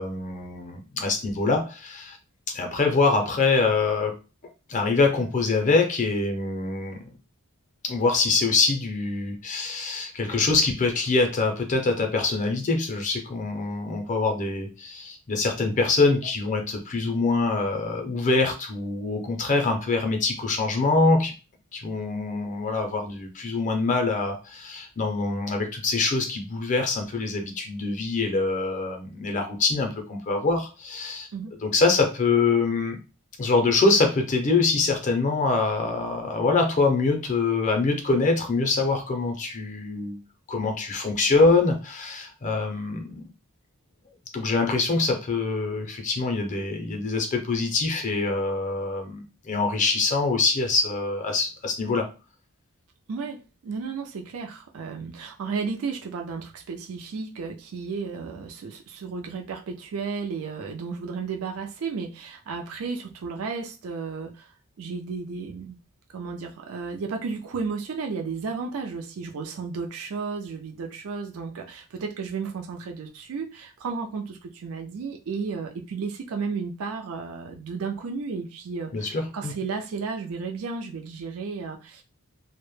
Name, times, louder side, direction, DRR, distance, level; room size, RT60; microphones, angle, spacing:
voice 1, 0.0-2.2 2.5-4.1 4.7-7.0 7.8-21.4 21.7-31.3 31.6-33.0 33.4-40.2 40.5-43.2 44.3-52.1 78.9-79.5, left 3 dB, 35° left, 4 dB, 0.5 m, -24 dB
voice 2, 53.1-64.5 64.8-65.8 66.1-82.0, right 5 dB, 70° right, 3 dB, 0.4 m, -33 dB
2.1 x 2.0 x 3.0 m, 0.32 s
head